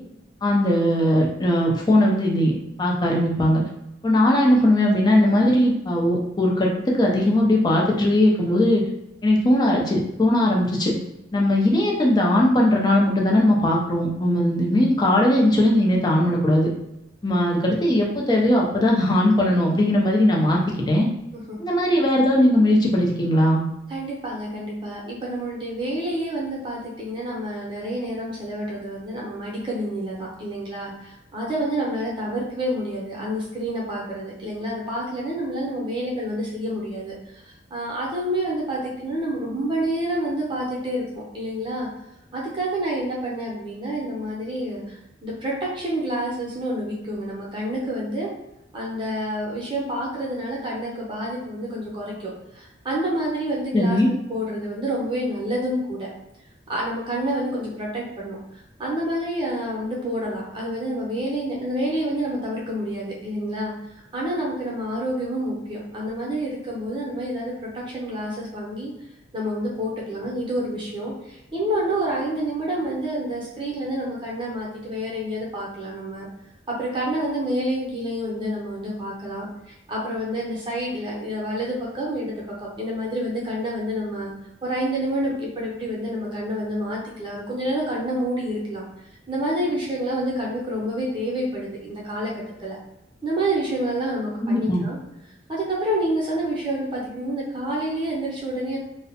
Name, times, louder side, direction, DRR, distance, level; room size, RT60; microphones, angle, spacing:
voice 1, 0.4-2.5 2.8-3.6 4.0-8.8 9.2-10.9 11.3-16.7 17.2-21.1 21.6-23.7 53.7-54.1 94.4-94.8, left 1 dB, 20° left, -2 dB, 0.4 m, -19 dB
voice 2, 23.9-41.9 42.3-48.3 48.7-54.0 54.3-56.1 56.7-63.7 64.1-68.9 69.3-76.3 76.7-84.3 84.6-88.8 89.3-92.8 93.2-95.0 95.5-98.8, right 1 dB, 25° right, -4 dB, 0.7 m, -28 dB
2.4 x 2.0 x 2.7 m, 0.85 s
head